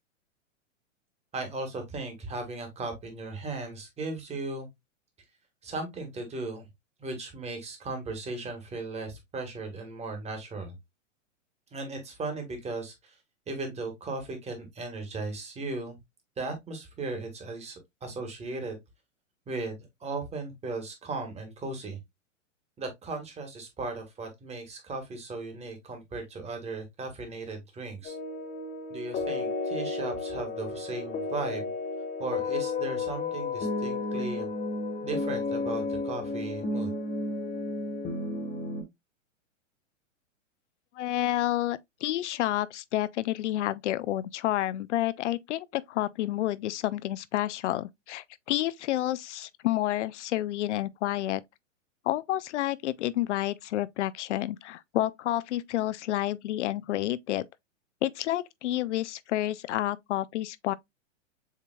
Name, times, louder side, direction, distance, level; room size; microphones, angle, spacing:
voice 1, 1.3-4.7 5.6-6.7 7.0-10.8 11.7-13.1 13.5-16.0 16.4-18.8 19.5-22.0 22.8-28.1 28.9-31.7 32.2-34.5 35.0-36.9, right 3 dB, 15° right, 1.5 m, -37 dB
sound 1, 28.0-38.8, left 3 dB, 20° left, 1.4 m, -32 dB
voice 2, 41.0-51.4 52.1-57.5 58.0-60.7, left 14 dB, 65° left, 0.5 m, -29 dB
7.2 x 2.8 x 2.2 m
hypercardioid pair, 115°, 38 cm